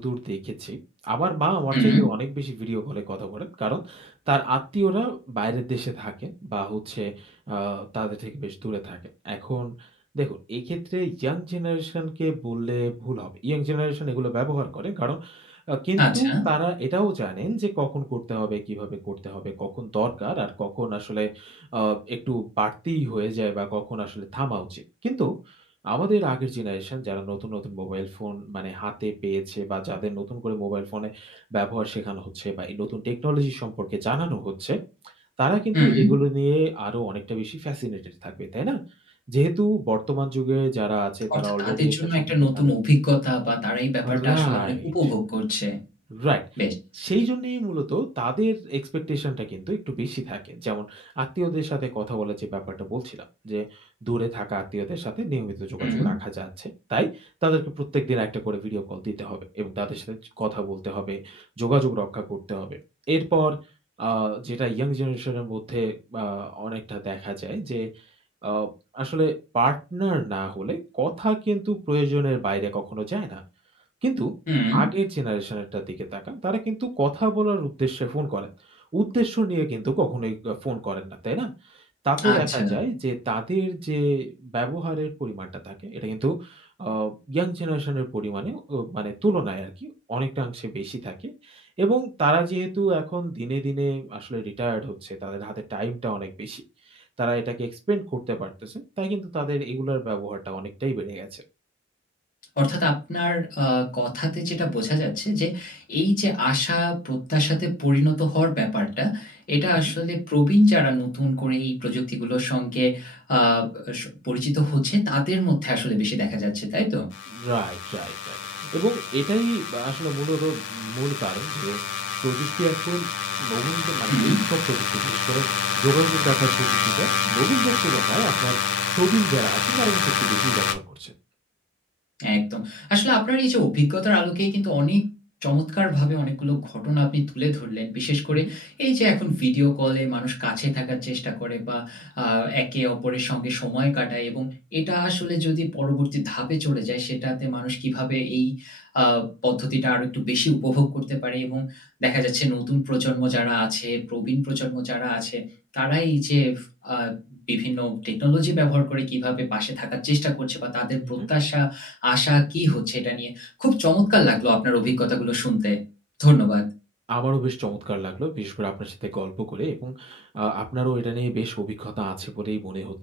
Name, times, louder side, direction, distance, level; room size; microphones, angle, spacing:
voice 1, 0.0-9.0 9.2-9.9 10.1-25.3 25.8-34.8 35.4-38.8 39.3-42.2 42.5-42.7 44.0-44.9 46.1-46.4 47.0-48.8 49.1-53.2 53.4-53.7 54.0-62.8 63.1-63.6 64.0-67.9 68.4-73.4 74.0-74.3 74.7-78.5 78.9-81.5 82.0-96.6 97.2-101.4 109.8-109.9 117.4-123.1 123.4-124.6 124.9-131.1 138.3-138.5 161.0-161.3 167.1-173.0, right 2 dB, 30° right, 0.4 m, -27 dB
voice 2, 1.7-2.1 16.0-16.4 35.7-36.1 41.3-45.8 46.6-46.7 55.8-56.1 74.5-74.9 82.2-82.8 102.6-117.1 124.1-124.4 132.2-155.4 155.7-157.2 157.5-165.8 166.2-166.7, left 1 dB, 45° left, 1.1 m, -23 dB
sound 1, 117.1-130.7, left 7 dB, 80° left, 0.4 m, -26 dB
2.3 x 2.1 x 3.7 m
head